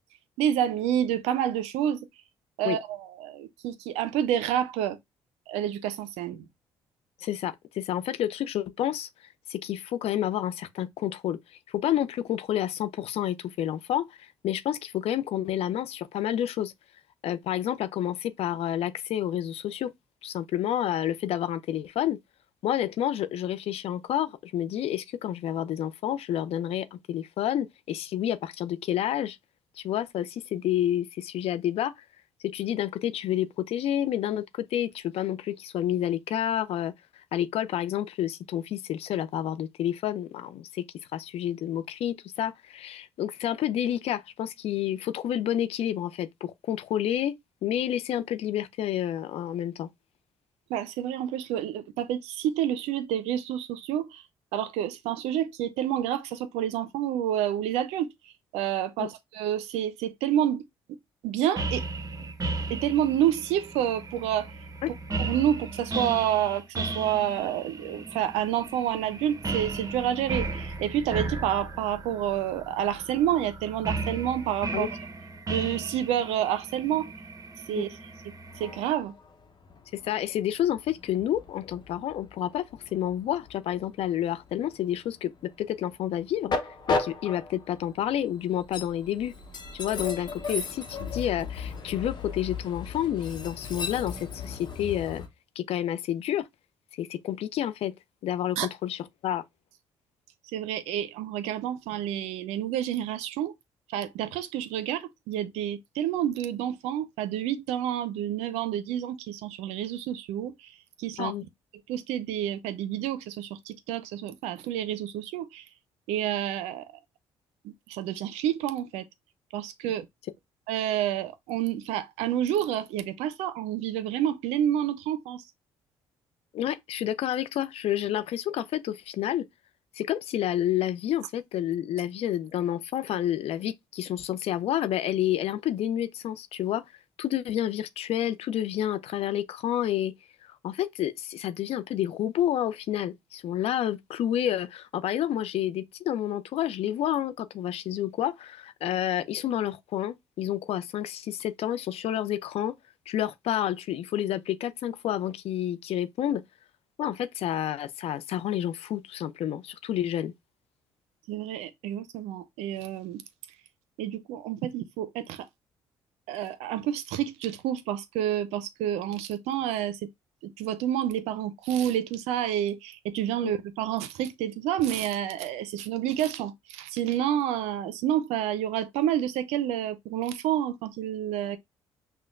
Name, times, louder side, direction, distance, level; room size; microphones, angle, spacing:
voice 1, 0.4-2.1 2.6-5.0 5.5-6.4 50.7-54.2 54.5-58.1 58.5-61.0 61.2-61.9 62.7-64.5 65.2-74.9 75.5-77.1 77.7-77.9 78.6-79.1 98.6-98.7 100.5-103.6 103.9-110.5 111.0-111.3 111.9-115.6 116.1-116.9 117.6-119.0 119.5-120.0 120.7-125.4 161.3-163.2 164.0-165.5 166.3-170.1 170.4-181.6, right 11 dB, 85° right, 0.5 m, -29 dB
voice 2, 7.2-9.1 9.5-11.4 11.7-16.7 17.2-19.9 20.2-22.2 22.6-29.4 29.8-31.9 32.4-36.9 37.3-40.8 41.1-47.3 47.6-49.9 59.0-59.1 64.8-64.9 74.7-74.9 77.7-77.9 79.9-82.7 82.9-86.5 86.9-89.3 89.7-95.2 95.6-96.5 96.9-97.9 98.2-99.4 111.2-111.4 126.5-129.5 130.0-136.8 137.2-140.1 140.4-152.7 153.1-156.4 157.0-160.3 173.4-173.5, left 11 dB, 65° left, 0.5 m, -29 dB
sound 1, 61.6-78.8, right 3 dB, 35° right, 0.9 m, -35 dB
Train, 78.5-95.3, left 4 dB, 40° left, 0.9 m, -36 dB
5.7 x 2.1 x 2.5 m
supercardioid pair, 65°, 11 cm